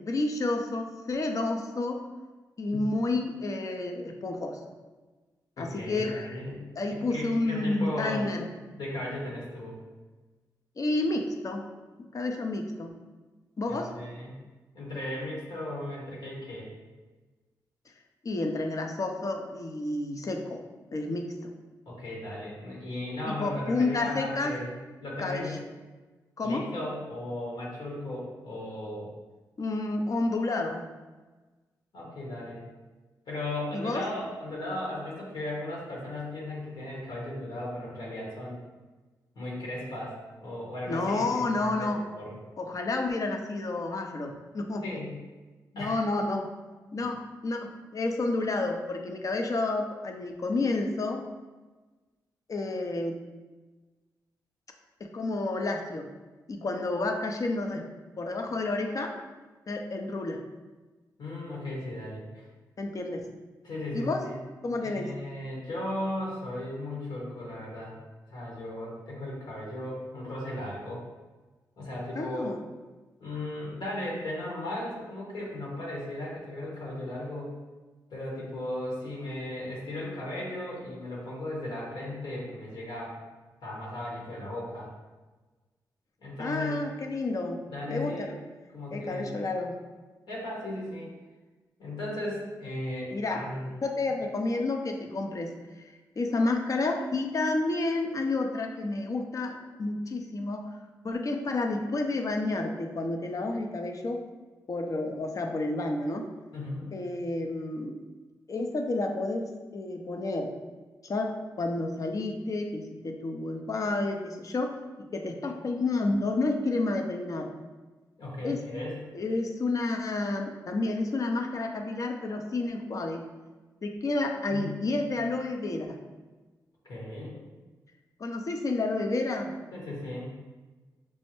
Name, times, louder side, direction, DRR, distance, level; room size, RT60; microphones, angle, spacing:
voice 1, 0.0-2.0 2.6-4.6 5.6-6.3 6.8-8.5 10.8-11.6 12.0-13.0 13.6-13.9 18.2-20.6 20.9-21.3 23.3-24.5 25.2-25.6 26.4-26.6 29.6-30.9 33.7-34.0 40.9-42.0 42.6-44.8 45.7-46.5 46.9-51.2 52.5-53.2 55.0-56.1 56.5-57.9 58.2-59.2 59.7-60.4 62.8-63.3 63.9-64.2 64.6-65.1 72.1-72.6 86.4-87.6 87.9-88.3 88.9-89.8 93.1-93.4 93.8-95.5 96.2-100.6 101.0-104.2 104.7-106.2 106.9-108.0 108.5-110.5 111.0-117.5 118.4-118.6 119.1-123.2 123.8-126.0 128.2-129.5, left 2 dB, 50° left, 3 dB, 0.5 m, -30 dB
voice 2, 5.6-6.6 6.9-8.3 8.8-9.8 13.7-14.4 14.7-16.7 21.9-24.7 25.0-25.6 26.4-29.1 31.9-32.6 33.3-38.6 39.3-41.7 42.0-42.4 44.8-45.1 45.7-46.0 61.2-62.4 63.6-64.3 64.8-67.9 68.3-71.0 71.8-72.5 73.2-77.6 78.1-83.2 83.6-84.9 86.2-86.8 87.7-88.3 88.7-89.3 90.3-91.1 91.8-93.7 106.5-107.0 118.2-119.0 124.5-124.7 126.8-127.3 129.7-130.3, left 1 dB, 80° left, -4 dB, 1.4 m, -36 dB
5.5 x 2.1 x 3.0 m, 1.3 s
cardioid pair, 60°, 7 cm